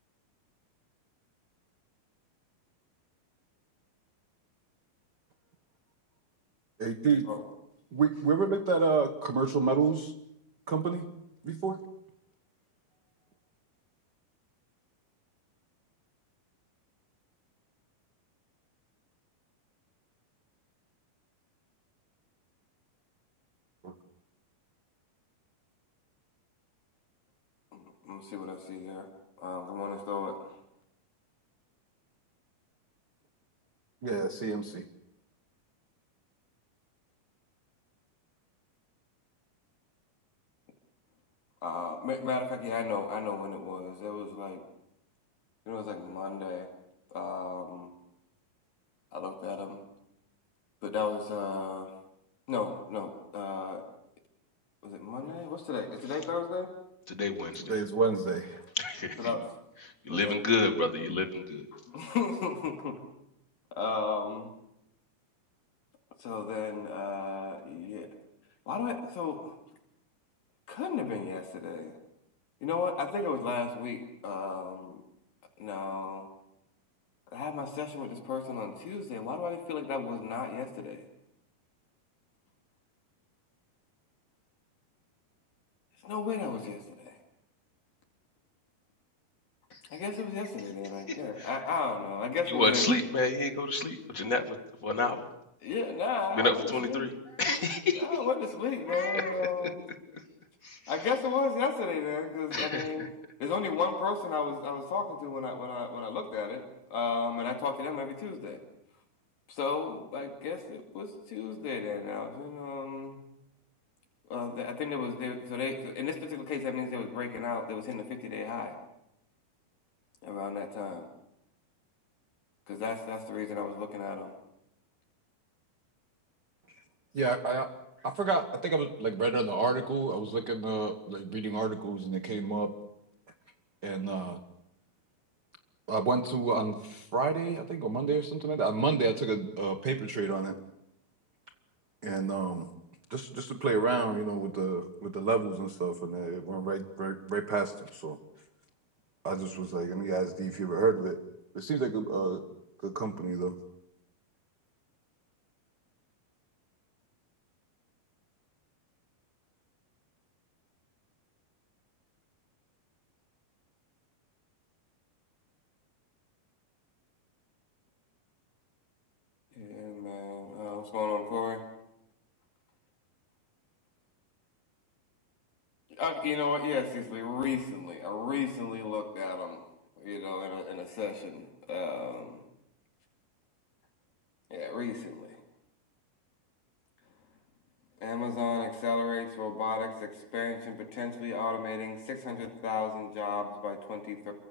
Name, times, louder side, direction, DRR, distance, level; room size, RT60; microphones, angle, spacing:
voice 1, 6.8-7.3 7.9-10.1 10.7-11.1 11.4-11.8 23.8-23.9 34.0-34.9 57.6-58.6 127.1-127.7 128.0-132.7 133.8-134.4 135.9-140.6 142.0-142.7 143.1-148.2 149.2-151.2 151.5-152.4 152.8-153.5, right 4 dB, 85° right, 8 dB, 0.9 m, -30 dB
voice 2, 27.7-29.1 29.4-30.6 41.6-44.6 45.7-46.7 47.1-47.9 49.1-49.8 50.8-51.9 52.5-53.8 54.8-56.7 59.2-59.4 60.1-60.4 61.7-62.9 63.8-64.5 66.2-68.1 68.7-69.6 70.7-71.9 72.6-75.0 75.6-76.3 77.3-81.0 86.0-87.2 89.8-92.9 95.6-97.1 98.0-99.9 100.9-103.1 103.4-106.6 106.9-108.6 109.5-113.2 114.3-118.8 120.2-121.1 122.7-124.3 169.6-171.7 175.9-179.7 180.0-182.4 184.5-185.4 188.0-194.3, left 5 dB, 70° left, 3 dB, 4.1 m, -34 dB
voice 3, 57.1-57.7 58.8-59.3 59.8-61.7 89.7-89.8 91.1-91.5 92.5-94.6 94.8-95.2 96.3-97.1 97.4-98.1 98.9-99.3 99.6-99.7 100.6-100.8 102.5-103.1, left 3 dB, 30° left, 6 dB, 2.0 m, -30 dB
29.0 x 23.5 x 6.9 m, 0.81 s
omnidirectional pair, 4.3 m